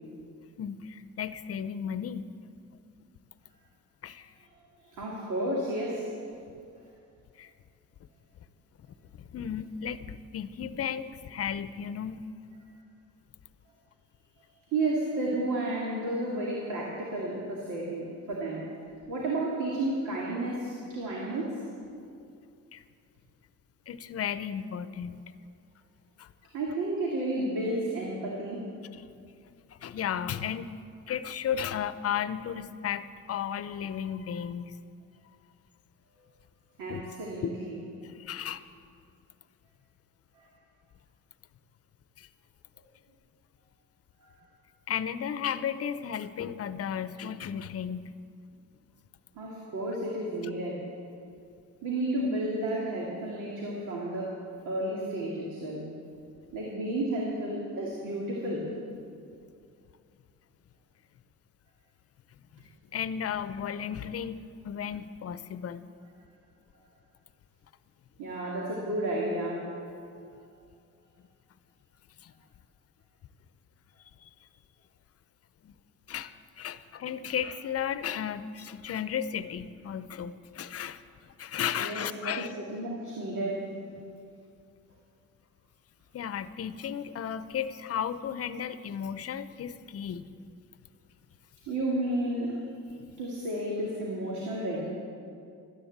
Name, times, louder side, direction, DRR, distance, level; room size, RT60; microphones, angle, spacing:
voice 1, 0.6-2.3 4.0-4.3 7.4-7.5 9.1-12.2 22.7-22.8 23.9-25.2 26.2-26.3 28.9-29.0 29.7-30.7 31.1-34.8 36.9-37.0 37.4-37.5 38.0-38.6 42.2-42.3 44.9-48.1 62.6-65.9 72.2-72.3 74.2-74.3 75.6-75.7 76.1-82.5 86.1-90.3, left 8 dB, 50° left, 13 dB, 0.7 m, -34 dB
voice 2, 4.9-6.1 14.7-18.6 19.1-21.6 26.5-28.6 36.8-37.8 40.4-40.5 44.2-44.3 49.4-50.8 51.8-54.4 54.6-55.8 56.5-58.7 68.2-69.6 81.8-83.7 91.7-92.6 93.2-94.8, right 1 dB, 90° right, -4 dB, 2.5 m, -32 dB
13.5 x 10.0 x 8.0 m, 2.5 s
cardioid pair, 90°, 30 cm